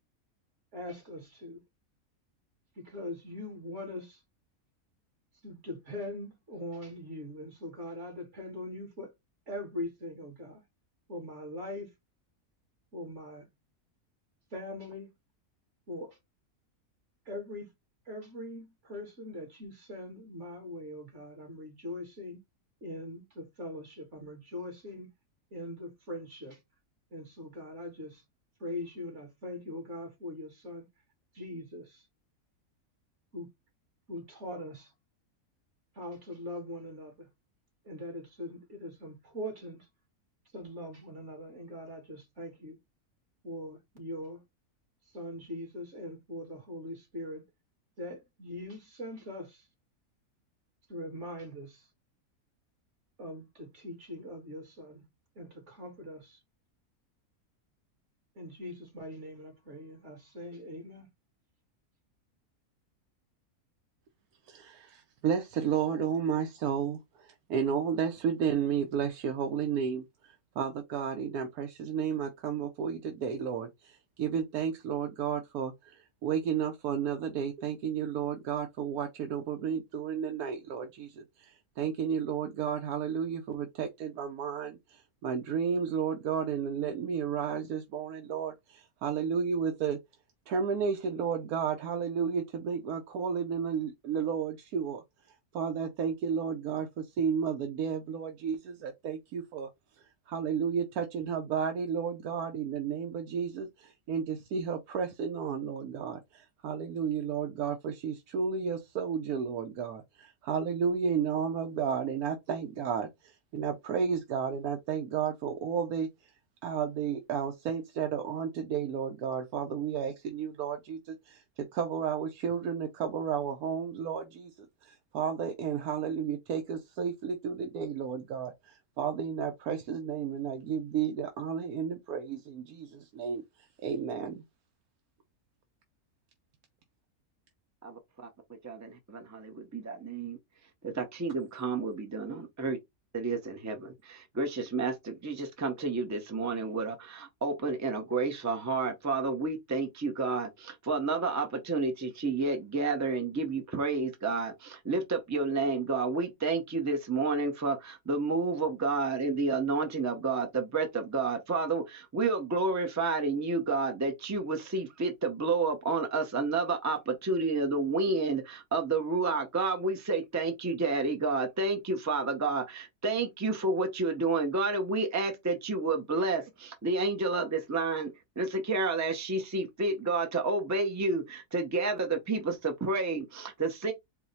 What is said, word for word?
ask us to, because you want us to depend on you. And so, God, I depend on you for everything, oh God, for my life, for my family, for every every person that you send my way, oh God. I'm rejoicing in the fellowship. I'm rejoicing in the friendship. And so, God, I just praise you and I thank you, oh God, for your son, Jesus, who, who taught us how to love one another, and that it's, it is important to love one another. And God, I just thank you for your son, Jesus, and for the Holy Spirit that you sent us to remind us of the teaching of your son and to comfort us. In Jesus' mighty name I pray and I say amen. Bless the Lord, O my soul, and all that's within me. Bless your holy name. Father God, in thy precious name I come before you today, Lord, giving thanks, Lord God, for waking up for another day. Thanking you, Lord God, for watching over me during the night, Lord Jesus. Thanking you, Lord God, hallelujah, for protecting my mind, my dreams, Lord God, and letting me arise this morning, Lord. Hallelujah, with the determination, Lord God, hallelujah, to make my calling in the, the Lord sure. Father, I thank you, Lord God, for seeing Mother Deb, Lord Jesus. I thank you for, hallelujah, touching her body, Lord God, in the name of Jesus, and to see her pressing on, Lord God. Hallelujah, Lord God, for she's truly a soldier, Lord God. Hallelujah, in the arm of God. And I thank God, and I praise God, and I thank God for all the Uh, the our saints that are on today, Lord God. Father, we are asking you, Lord Jesus, to cover our children, to cover our homes, Lord Jesus. Father, and hallelujah, take us safely through the day, Lord God. Father, in thy precious name, and I give thee the honor and the praise in Jesus' name. Amen. Our Father, which art in heaven, hallowed would be thy name, that thy kingdom come will be done on earth that is in heaven. Gracious Master, we just come to you this morning with an open and a graceful heart. Father, we thank you, God, for another opportunity to yet gather and give you praise, God. Lift up your name, God. We thank you this morning for the move of God and the anointing of God, the breath of God. Father, we are glorified in you, God, that you will see fit to blow up on us another opportunity of the wind of the Ruach. God, we say thank you, Daddy, God. Thank you, Father, God. Thank you for what you're doing. God, and we ask that you will bless the angel of this line, Mister Carol, as she see fit, God, to obey you, to gather the peoples to pray, to sing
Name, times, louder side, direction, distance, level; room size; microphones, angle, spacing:
voice 1, 0.7-1.6 2.8-4.2 5.4-9.1 9.5-10.6 11.1-11.9 12.9-13.5 14.5-15.1 15.9-16.2 17.3-17.7 18.1-22.4 22.8-25.1 25.5-26.6 27.1-28.2 28.6-30.9 31.3-32.1 33.3-33.5 34.1-34.9 36.0-37.3 37.8-39.9 40.5-42.8 43.4-44.4 45.1-47.4 48.0-49.7 50.9-51.9 53.2-55.0 55.4-56.4 58.4-61.1, left 1 dB, 50° right, 1.9 m, -41 dB
voice 2, 64.5-90.0 90.5-95.0 95.5-99.7 100.0-116.3 116.6-133.4 133.8-134.4, right 7 dB, 85° right, 1.2 m, -32 dB
voice 3, 138.6-140.4 140.8-142.8 143.1-178.1 178.4-183.9, right 3 dB, 20° right, 0.4 m, -30 dB
4.7 x 2.1 x 4.0 m
omnidirectional pair, 1.5 m